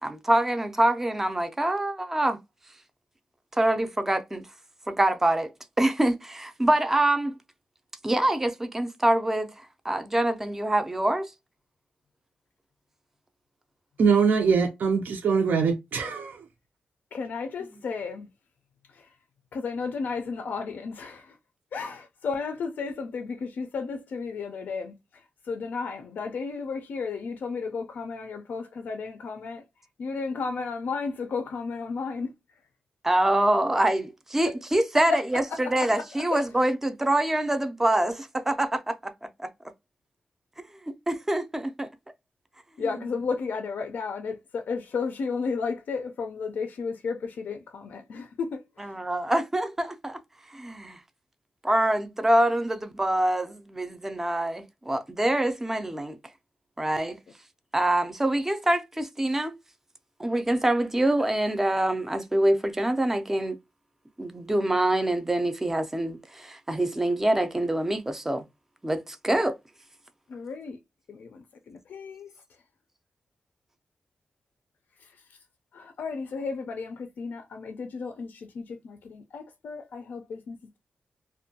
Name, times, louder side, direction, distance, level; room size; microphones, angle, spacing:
voice 1, 0.0-2.4 3.5-4.5 4.9-5.5 5.8-7.3 8.0-11.3 33.0-39.5 41.1-41.9 48.8-50.2 50.5-51.0 51.6-56.2 56.8-57.2 57.7-59.6 60.2-63.6 64.2-68.4 68.8-69.6, right 1 dB, 10° right, 0.3 m, -25 dB
voice 2, 14.0-16.4, right 5 dB, 85° right, 0.4 m, -23 dB
voice 3, 17.1-18.3 18.9-19.1 19.5-21.4 21.7-29.6 30.0-32.3 34.5-34.6 35.1-35.2 35.5-35.9 36.3-36.5 42.8-48.9 70.3-70.8 71.1-72.3 75.0-75.4 75.7-80.8, left 5 dB, 85° left, 0.4 m, -33 dB
2.5 x 2.2 x 2.6 m
wide cardioid pair, 175°, 3 cm